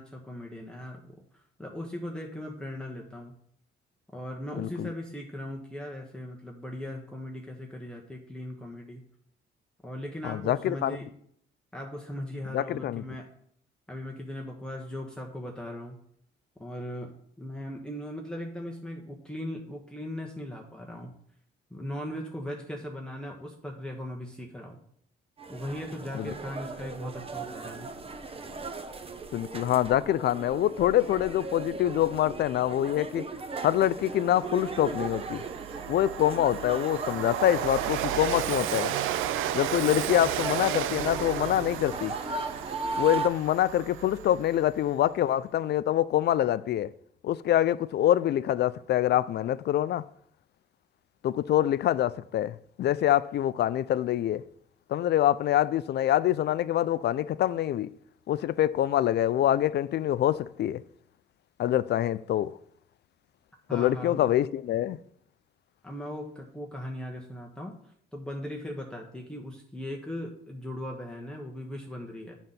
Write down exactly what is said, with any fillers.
अच्छा कॉमेडियन है यार वो, मतलब उसी को देख के मैं प्रेरणा लेता हूँ। और मैं उसी से बिल्कुल। भी सीख रहा हूँ कि यार ऐसे मतलब बढ़िया कॉमेडी कैसे करी जाती है, क्लीन कॉमेडी। और लेकिन हाँ, आपको जाकिर समझ ही खान। आपको समझ ही आ रहा जाकिर होगा कि खान की। मैं अभी मैं कितने बकवास जोक्स आपको बता रहा हूँ। और मैं इन मतलब एकदम इसमें वो क्लीन वो क्लीननेस नहीं ला पा रहा हूँ। नॉन वेज को वेज कैसे बनाना है उस प्रक्रिया को मैं भी सीख रहा हूँ। वही है, तो जाकिर बिल्कुल। खान इसका एक बहुत अच्छा उदाहरण है। बिल्कुल हाँ, जाकिर खान है वो। थोड़े थोड़े जो पॉजिटिव जोक मारता है ना, वो ये है कि हर लड़की की ना फुल स्टॉप नहीं होती, वो एक कोमा होता है। वो समझाता है इस बात को कि कोमा क्यों होता है। जब कोई लड़की आपको मना करती है ना, तो वो मना नहीं करती, वो एकदम मना करके फुल स्टॉप नहीं लगाती, वो वाक्य वहाँ खत्म नहीं होता, वो कोमा लगाती है। उसके आगे कुछ और भी लिखा जा सकता है, अगर आप मेहनत करो ना तो कुछ और लिखा जा सकता है। जैसे आपकी वो कहानी चल रही है, समझ रहे हो, आपने आधी सुनाई, आधी सुनाने के बाद वो कहानी खत्म नहीं हुई, वो सिर्फ एक कोमा लगा है, वो आगे कंटिन्यू हो सकती है अगर चाहें तो। तो हाँ हाँ लड़कियों का वही सीन है। अब मैं वो वो कहानी आगे सुनाता हूँ। तो बंदरी फिर बताती है कि उसकी एक जुड़वा बहन है, वो भी विष बंदरी है।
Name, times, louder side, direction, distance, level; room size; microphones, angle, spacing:
voice 1, 0.0-3.3 4.1-9.0 9.8-11.1 11.7-13.3 13.9-16.0 16.6-17.1 17.4-21.1 21.7-24.8 25.5-27.9 63.7-64.3 65.8-72.4, left 1 dB, 5° left, 1.1 m, -38 dB
voice 2, 4.6-4.9 10.2-11.0 12.5-13.0 26.1-26.3 29.3-33.2 33.6-35.4 35.9-38.9 39.5-42.1 43.0-46.9 47.2-50.0 51.2-54.4 54.9-57.9 58.3-60.8 61.6-62.5 63.7-65.0, left 12 dB, 60° left, 0.4 m, -25 dB
sound 1, 25.4-43.3, right 3 dB, 30° right, 0.8 m, -38 dB
Train, 33.9-34.0 34.3-44.8, right 11 dB, 90° right, 0.5 m, -33 dB
9.3 x 4.0 x 5.7 m
cardioid pair, 90°, 20 cm